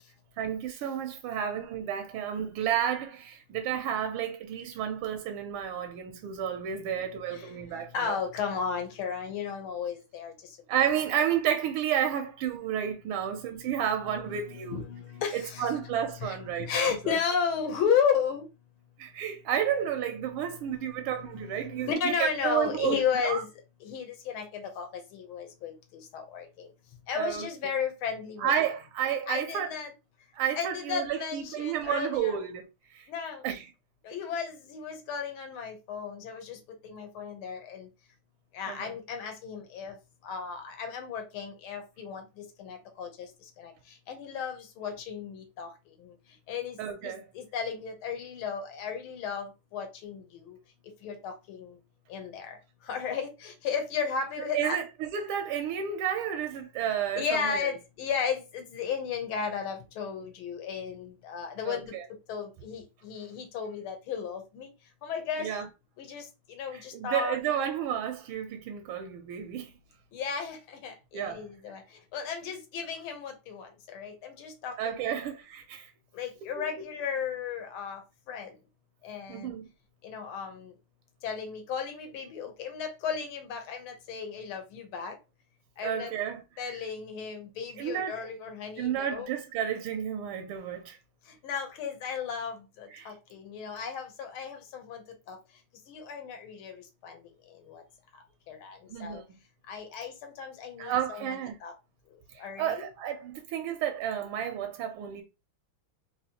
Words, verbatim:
Thank you so much for having me back here. I'm glad that I have like at least one person in my audience who's always there to welcome me back here. Oh, come on, Karen. You know I'm always there to I support. mean, I mean, technically, I have two right now since you have one with you. It's one plus one right now. So No, who? I don't know, like the person that you were talking to, right? You, No, you no, kept no. on He hold, no? was he disconnected the call because he was going to start working. I was just Okay. very friendly with I him. I I I did thought not I I thought did you were not like keeping mention him on earlier. hold. No. He was he was calling on my phone. So I was just putting my phone in there and yeah, Uh-huh. I'm I'm asking him if uh I'm, I'm working, if he want to disconnect the call, just disconnect. And he loves watching me talking. And he's, he's, Okay. he's telling me that I really love I really love watching you if you're talking in there. All right. If you're happy with Is that, it is it that Indian guy or is it uh yeah, someone else? it's yeah, it's it's the Indian guy that I've told you, and uh, the one that Okay. who told he he he told me that he loved me. Oh my gosh, Yeah. we just you know we just The talk. the one who asked you if he can call you baby. Yeah, yeah, yeah, Yeah. he's the one. Well, I'm just giving him what he wants. All right, I'm just talking to him Okay. like a regular uh friend, and Mhm. you know um telling me calling me baby. Okay, I'm not calling him back. I'm not saying I love you back. I'm not Okay. telling him baby or Not darling or honey. not No, discouraging him either, but no, because I love the talking. You know, I have so I have someone to talk because you are not really responding in WhatsApp, Kiran. So Mhm. I I sometimes I need someone to Okay. talk to. All Uh, right. I, the thing is that uh, my WhatsApp only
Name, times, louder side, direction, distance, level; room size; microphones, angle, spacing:
voice 1, 0.4-8.2 10.7-14.8 15.3-17.1 19.0-23.4 27.1-27.5 28.4-29.7 30.3-32.6 32.9-33.1 33.4-33.6 38.7-38.9 46.8-47.2 54.5-57.7 61.6-62.0 65.4-65.7 66.7-69.7 71.1-71.4 74.8-75.9 76.6-76.7 79.3-79.7 85.8-86.4 87.8-88.3 88.8-91.0 92.9-93.1 98.9-99.2 100.8-101.6 102.3-105.2, right 9 dB, 85° right, 1.5 m, -31 dB
voice 2, 7.3-10.6 14.0-14.1 14.5-15.9 16.2-18.5 21.2-23.5 23.8-26.7 27.1-28.5 29.3-29.9 30.6-32.4 33.1-33.4 34.0-37.9 38.5-40.0 40.2-46.2 46.5-46.8 47.0-50.6 51.0-51.8 52.1-52.6 52.8-54.8 57.2-62.0 62.3-64.7 65.0-65.6 66.0-67.4 70.1-75.2 76.1-78.6 79.0-79.5 80.0-80.7 81.2-85.2 85.8-86.1 86.6-89.3 91.3-95.4 95.9-97.8 98.5-99.2 99.7-101.7 102.1-102.8, left 6 dB, 85° left, 1.7 m, -34 dB
4.0 x 2.8 x 2.8 m
omnidirectional pair, 2.3 m